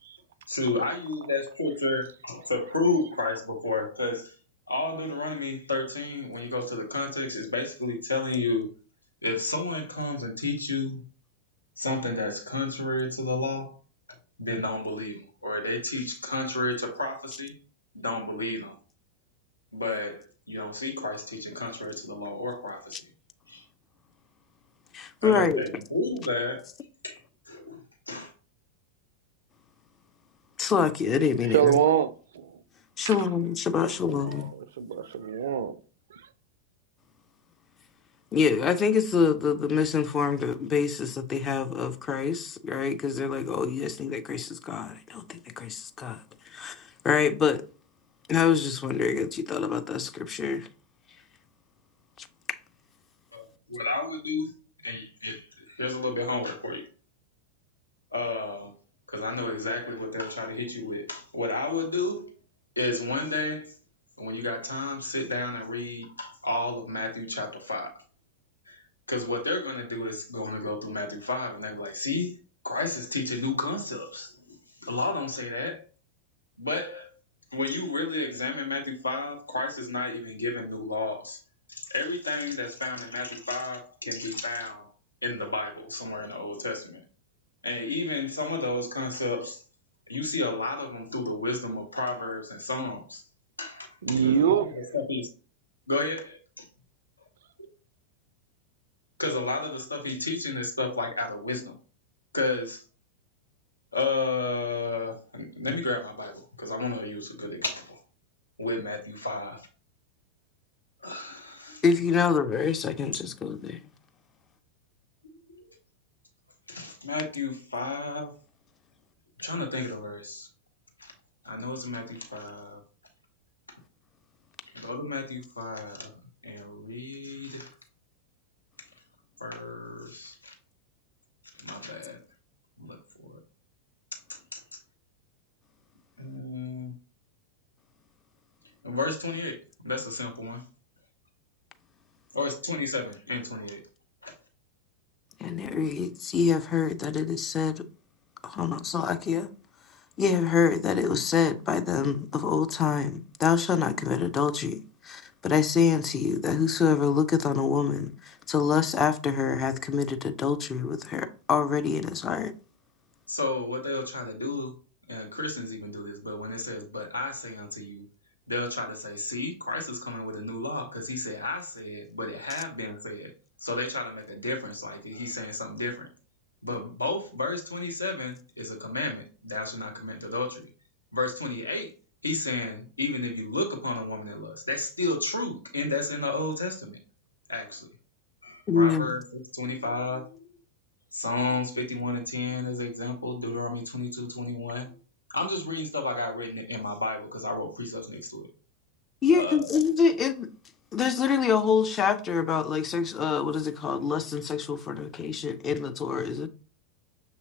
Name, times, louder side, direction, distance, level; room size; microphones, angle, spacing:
voice 1, 0.5-4.3 4.7-8.7 9.2-11.0 11.8-13.8 14.4-17.6 17.9-18.8 19.7-23.1 23.5-23.6 25.2-26.7 27.0-28.3 34.2-34.5 53.3-54.5 54.8-56.9 58.1-58.7 59.1-62.3 62.8-63.7 64.2-68.0 68.7-72.4 72.6-75.8 76.6-77.1 77.5-81.4 81.7-84.9 85.2-87.0 87.6-89.6 90.1-93.2 93.6-95.3 95.9-96.7 99.2-101.8 102.3-102.8 103.9-108.0 108.6-109.7 111.0-111.8 115.2-115.7 116.7-118.3 119.4-120.5 121.0-121.1 121.4-122.8 124.7-126.1 126.4-127.7 129.4-130.5 131.5-132.2 132.8-133.4 134.3-134.8 136.2-136.9 138.8-139.6 139.8-140.6 142.3-143.8 144.2-144.3 163.3-164.7 165.1-168.0 168.5-173.3 173.6-176.1 176.6-180.7 181.1-181.9 182.2-187.0 187.5-187.9 188.4-190.4 191.1-195.0 195.3-198.5 199.3-199.7, left 2 dB, 80° left, 0.7 m, -32 dB
voice 2, 24.9-25.6 30.6-31.7 33.0-34.5 38.3-46.2 46.5-47.6 48.3-50.7 52.2-52.3 111.8-113.8 145.4-147.8 148.4-149.5 150.2-162.5 188.7-189.2 199.2-200.5 200.9-206.5, left 6 dB, 25° left, 0.4 m, -26 dB
voice 3, 31.4-32.6 33.0-33.2 33.8-33.9 34.3-35.8 36.1-36.3 94.0-94.7, right 9 dB, 60° right, 0.3 m, -25 dB
6.5 x 2.8 x 2.8 m
figure-of-eight pair, 90°, 0 cm